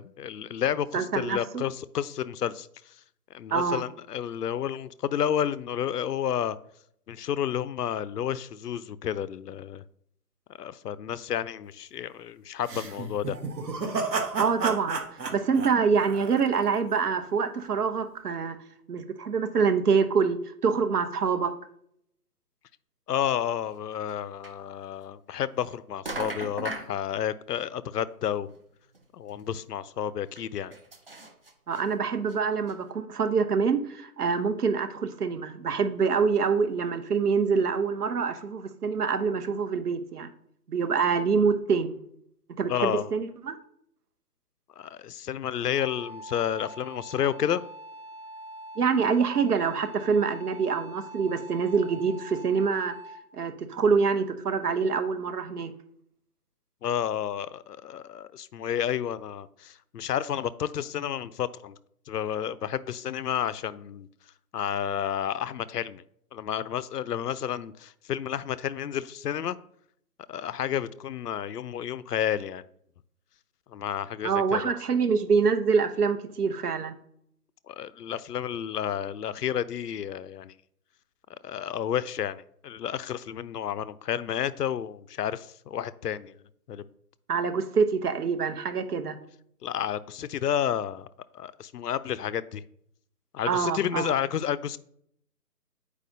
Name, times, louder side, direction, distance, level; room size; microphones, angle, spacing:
voice 1, 0.0-2.7 3.3-6.6 7.1-9.8 10.6-13.4 23.1-28.5 29.1-30.7 42.7-43.1 44.8-47.6 56.8-61.8 62.1-64.1 64.5-66.0 66.3-69.6 70.3-72.6 73.7-74.7 77.7-80.5 81.3-86.3 86.7-86.8 89.6-91.1 91.3-92.6 93.3-94.8, left 9 dB, 75° left, 0.5 m, -31 dB
voice 2, 0.9-1.6 3.5-3.8 14.4-15.0 15.3-18.6 18.9-21.5 31.7-40.3 40.7-42.0 42.6-43.6 48.8-52.9 53.3-55.7 74.2-76.9 87.3-89.2 93.5-94.1, right 5 dB, 70° right, 0.9 m, -25 dB
sound 1, 12.6-16.8, right 4 dB, 90° right, 1.3 m, -32 dB
sound 2, 24.1-24.2 24.4-24.5 25.6-25.7 26.0-26.9 28.5-28.6 28.9-29.0 29.3-29.4 30.4-31.8 32.3-32.4 32.7-32.8, right 2 dB, 40° right, 0.5 m, -37 dB
Wind instrument woodwind instrument, 45.7-53.3, right 1 dB, 15° right, 1.2 m, -44 dB
8.4 x 4.8 x 2.6 m
hypercardioid pair, 165°, 48 cm